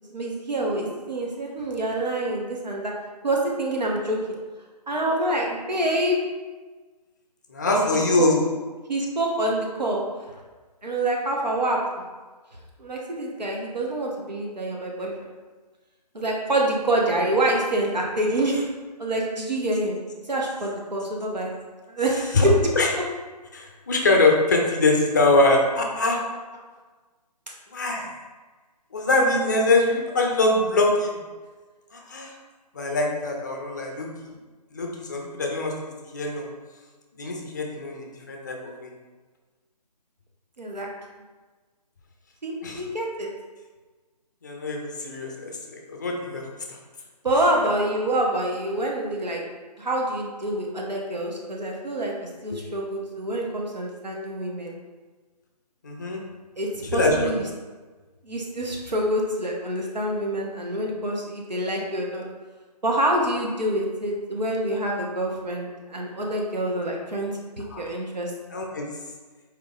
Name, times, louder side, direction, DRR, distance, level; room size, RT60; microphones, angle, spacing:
voice 1, 0.1-2.9 3.2-4.2 4.9-6.2 7.6-7.8 8.2-8.3 8.9-10.0 10.8-11.8 12.8-15.1 16.1-18.7 19.0-20.0 20.3-21.5 21.9-22.5 40.6-40.9 42.4-43.3 47.2-49.4 49.8-54.7 56.6-57.4 58.2-62.3 62.8-68.3, right 1 dB, 85° right, -1 dB, 0.9 m, -26 dB
voice 2, 7.5-8.4 22.3-22.5 22.8-22.9 23.5-26.2 27.7-28.1 28.9-31.2 31.9-32.3 32.7-34.1 34.7-36.5 37.2-38.9 42.6-42.8 44.4-46.8 52.5-52.6 55.8-56.2 56.8-57.3 67.7-67.9 68.5-68.9, left 2 dB, 25° left, 1 dB, 0.4 m, -23 dB
4.4 x 3.7 x 2.4 m, 1.3 s
figure-of-eight pair, 145°, 21 cm